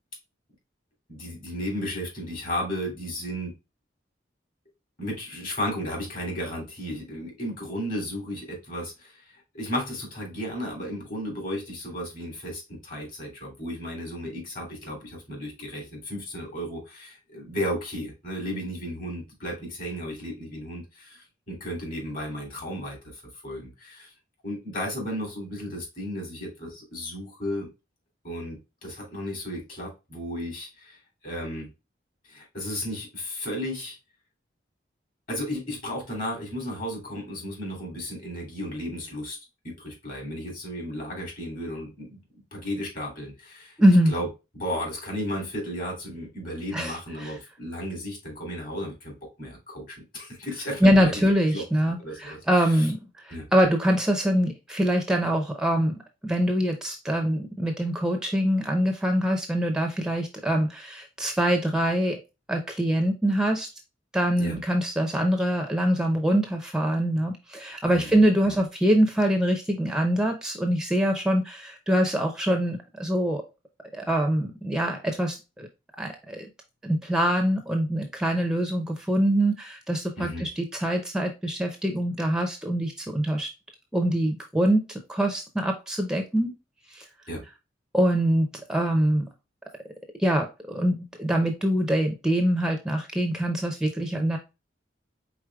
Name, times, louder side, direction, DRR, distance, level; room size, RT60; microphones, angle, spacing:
voice 1, 1.1-3.5 5.0-24.1 24.4-27.7 28.2-31.7 32.3-34.0 35.3-39.4 39.6-42.2 42.5-43.8 44.1-44.3 44.5-51.3 51.5-51.6 52.0-52.9 53.3-53.4 64.4-64.6 67.8-68.2 68.4-68.6 80.2-80.5 87.3-87.4, equal, 50° left, 0 dB, 2.8 m, -34 dB
voice 2, 43.8-44.1 46.7-47.3 50.8-62.2 62.5-63.7 64.1-73.4 73.9-75.7 76.0-76.5 76.8-83.5 83.9-86.5 86.9-87.1 87.9-89.2 90.2-94.4, equal, 5° right, 4 dB, 0.6 m, -24 dB
4.8 x 4.1 x 2.3 m, 0.26 s
head